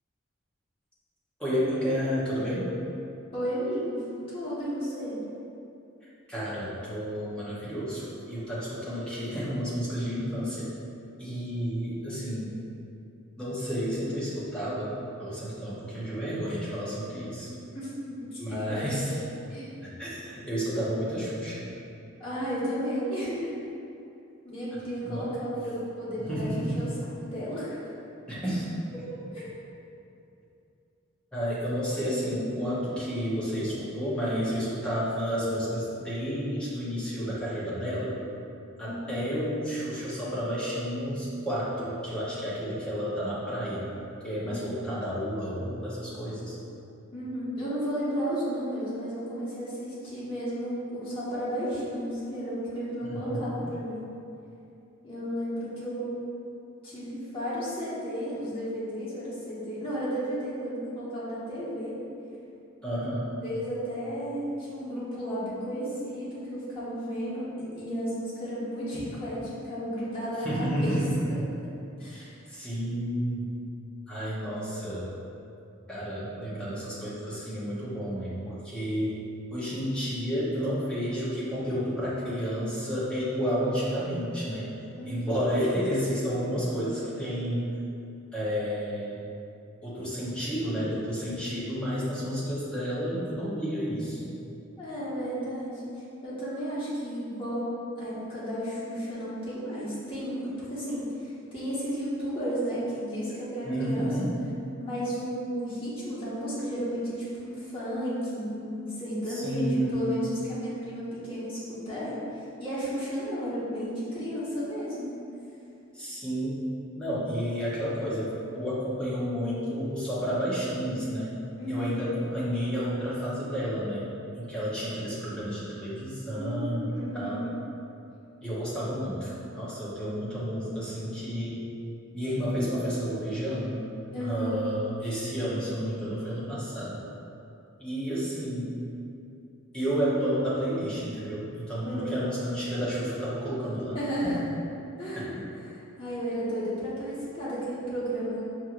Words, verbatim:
Oi, amiga, tudo bem? Oi, amigo. Tudo, e você? Cara, tô maravilhoso. E eu tava escutando aqui umas músicas de infância. E, assim, não sei se tu escutava, ou se tu tem um pouquinho de vergonha de falar sobre isso, mas eu escutava muita Xuxa. Ah, eu também. Minha mãe queria me No- colocar pra eu poder parar de encher o saco dela. Ah, eu não sei, assim, o quanto que você escutou, mas eu escutava as músicas desde o início da carreira dela, até o Xuxa Só Pra Baixinhos quatro, que eu acho que é aquele que ela tá na praia, que é mais voltada a uva-uva, essas coisas. Uhum. Eu não vou lembrar os números, mas eu comecei a assistir mesmo o Só para Baixinhos, que era o que minha prima Uhum. colocava pra mim. Eu lembro que eu tive vários C Ds, os D V Ds, ou era C D? Não, era D V D que eu lembro que eu colocava na T V. Aham. Deles até tinha um grupo lá bem conhecido que eu ficava vendo e as músicas eram muito chiclete, ficava grudada na cabeça. Sim. Ai, nossa. Cara, lembrar dessas coisas assim é muito bom, né? Porque hoje em dia eu não vejo que conteúdo para criança é igual antigamente, né? Uhum. Embora existam algumas coisas que têm é, outro sentido, né? Duplo sentido, mas nas músicas dela eu não via isso. É verdade. Eu também acho que igual a época da Xuxa não tem mais. Tem, porque assim, tem esses YouTubers, né, que diz que é pra criança, Uhum. mas o ritmo da música geralmente é tipo um funk, um sertanejo, pelo Sim. menos os que a minha prima pequena escuta é. E a Xuxa não, era bem de criança mesmo. Sim. Não, e aquela coisa, tu acompanhou muito o Só para Baixinhos, né? Eu ainda Uhum. acompanhei a outra fase dela, né? Em que ela tinha aqueles programas de televisão e tal. Uhum. E eu gostava muito. Nossa, eu tenho muita música assim que minha irmã fez uma festa do Beijão, Aham. ah, esse ano, se eu não me engano, foi ano passado. E assim, eu era o dono da playlist, entendeu? Então tudo que era Aham. música antiga da Xuxa eu tava colocando lá. Ai, eu era doida pra participar daquele programa.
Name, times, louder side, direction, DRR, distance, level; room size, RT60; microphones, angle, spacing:
voice 1, 1.4-2.7 6.3-10.7 11.2-12.6 13.4-17.5 18.4-19.2 19.8-21.7 25.0-25.3 26.2-26.9 28.3-29.1 31.3-38.2 38.8-43.9 44.2-46.6 53.0-53.5 62.8-63.3 70.4-71.4 72.0-73.5 74.1-75.1 75.9-79.2 79.5-84.7 85.1-87.7 88.3-89.2 89.8-94.3 103.6-104.3 109.3-110.1 115.9-116.7 117.0-121.4 121.7-124.0 124.4-127.5 128.4-131.6 132.1-133.8 134.2-137.0 137.8-138.7 139.7-144.0 144.2-144.4 145.2-145.3, equal, 5° left, -9 dB, 0.9 m, -31 dB
voice 2, 3.3-4.0 4.3-5.2 17.7-18.6 19.0-19.2 19.5-19.7 22.2-23.5 24.4-26.9 27.2-27.9 29.1-29.5 38.8-39.1 44.4-44.9 47.1-54.1 55.0-56.1 56.8-61.9 63.4-71.0 72.0-72.4 84.9-85.5 94.8-95.8 96.2-104.1 104.8-112.2 112.6-115.1 121.6-122.0 126.3-127.5 134.1-134.5 141.8-142.2 143.9-144.5 145.0-145.3 145.7-148.5, equal, 25° left, -11 dB, 1.3 m, -33 dB
5.4 x 2.9 x 2.5 m, 2.6 s
head